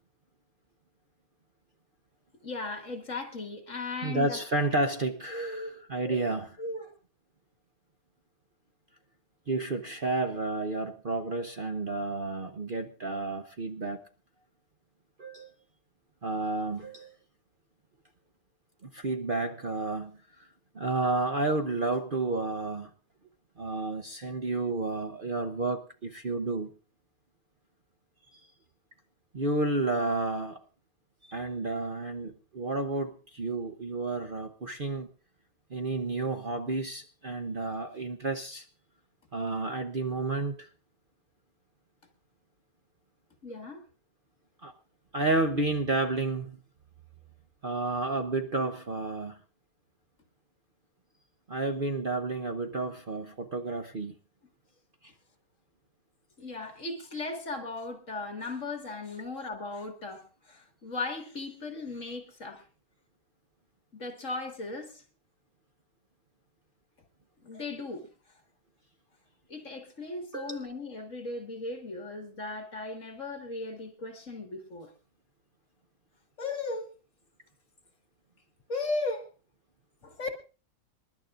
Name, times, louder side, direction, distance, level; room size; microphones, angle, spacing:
voice 1, 2.4-4.4 5.3-5.8 6.0-6.2 6.6-6.9 43.4-43.8 56.4-62.6 63.9-65.0 67.4-68.1 69.5-74.9 76.4-76.9 78.7-79.3 80.0-80.3, left 3 dB, 35° left, 2.3 m, -37 dB
voice 2, 4.0-6.5 9.5-14.0 15.2-15.5 16.2-17.2 18.9-20.5 20.7-22.9 23.6-26.7 28.3-28.5 29.3-30.6 31.2-35.1 35.7-38.6 39.3-40.7 44.6-44.7 45.1-46.6 47.6-49.4 51.5-54.2 70.3-70.7, right 2 dB, 75° right, 0.4 m, -31 dB
27.0 x 12.0 x 2.5 m
omnidirectional pair, 2.3 m